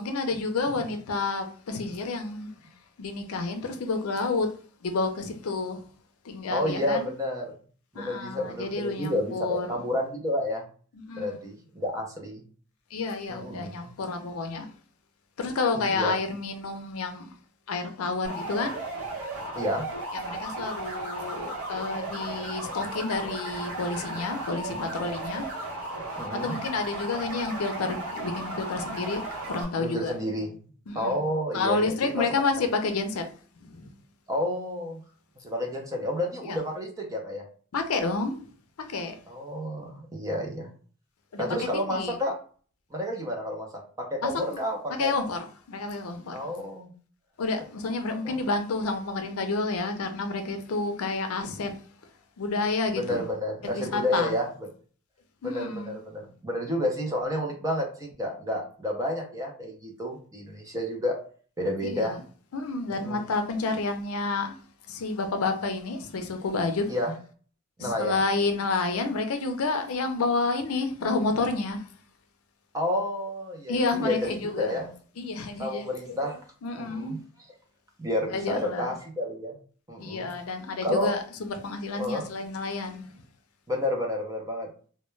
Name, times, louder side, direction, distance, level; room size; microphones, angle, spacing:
voice 1, 0.0-2.5 3.0-4.5 4.8-5.8 6.2-7.1 7.9-9.8 11.1-11.3 12.9-14.7 15.4-17.3 17.7-18.7 20.1-25.5 26.3-30.1 30.9-31.2 31.5-33.3 33.6-33.9 36.4-36.6 37.7-38.4 38.8-39.2 41.3-42.2 44.2-44.6 44.9-46.5 47.4-51.7 52.4-53.3 53.7-54.3 55.4-55.9 61.8-62.2 62.5-64.6 64.9-66.9 67.8-71.9 73.7-74.8 75.2-76.4 76.6-77.2 78.3-79.0 80.0-83.1, left 3 dB, 75° left, 0.5 m, -30 dB
voice 2, 6.5-7.5 7.9-10.7 11.2-12.4 13.3-13.9 15.7-16.2 19.5-19.8 26.2-26.6 29.8-30.5 30.9-32.3 34.3-35.0 35.4-37.4 39.3-40.7 41.4-42.3 42.9-45.1 46.3-46.9 52.9-54.5 55.4-61.2 61.6-62.2 62.9-63.2 66.9-67.1 67.8-68.2 72.7-74.9 75.6-76.4 76.8-77.2 78.0-79.6 79.9-80.3 80.8-81.1 81.9-82.2 83.7-84.7, left 1 dB, 15° right, 0.5 m, -30 dB
sound 1, 18.2-29.6, right 2 dB, 70° right, 0.9 m, -35 dB
2.2 x 2.1 x 3.1 m
head